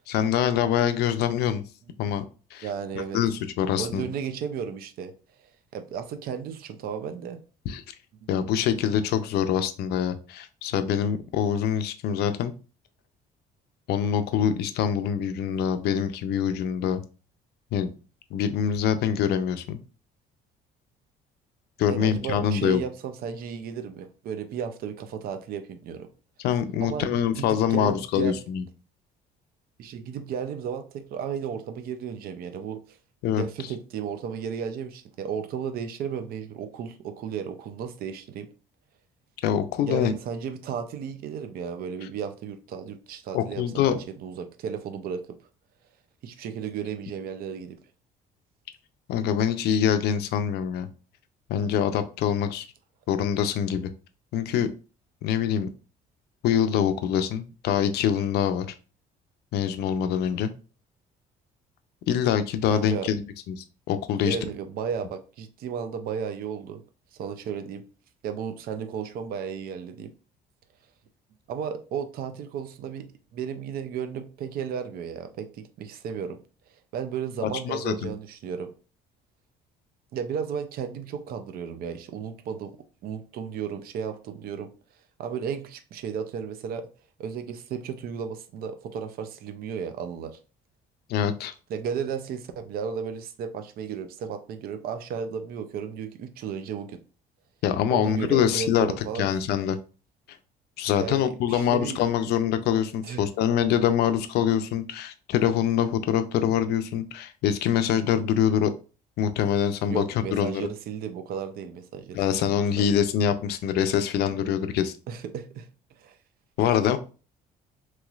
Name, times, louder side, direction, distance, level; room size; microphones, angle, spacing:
voice 1, 0.1-1.6 2.0-2.3 2.5-2.7 3.1-4.1 7.7-7.8 8.3-12.5 13.9-17.0 17.7-17.9 18.3-19.8 21.8-22.8 26.4-28.6 33.2-33.4 39.4-40.1 43.3-44.0 49.1-50.9 51.5-52.6 53.1-53.9 54.3-54.7 55.2-55.7 56.4-58.7 59.5-60.5 62.1-63.2 63.5-63.6 63.9-64.4 77.4-78.1 91.1-91.5 97.6-98.9 99.2-99.8 100.8-108.7 109.2-110.0 110.3-110.7 112.1-114.9 116.6-117.0, left 9 dB, 70° left, 0.4 m, -24 dB
voice 2, 2.6-3.2 3.8-5.1 5.7-7.4 21.9-26.1 26.8-28.4 29.8-33.0 33.3-38.5 39.8-45.2 46.2-47.8 62.7-63.1 64.2-66.8 67.1-67.9 68.2-70.1 71.5-76.4 76.9-78.7 80.1-82.7 83.0-84.7 85.2-86.9 87.2-90.4 91.7-97.0 97.9-99.3 101.0-102.0 103.0-103.2 109.9-112.9 115.1-115.7 116.0-116.2, right 7 dB, 60° right, 0.5 m, -34 dB
3.1 x 2.9 x 2.4 m
cardioid pair, 110°, 17 cm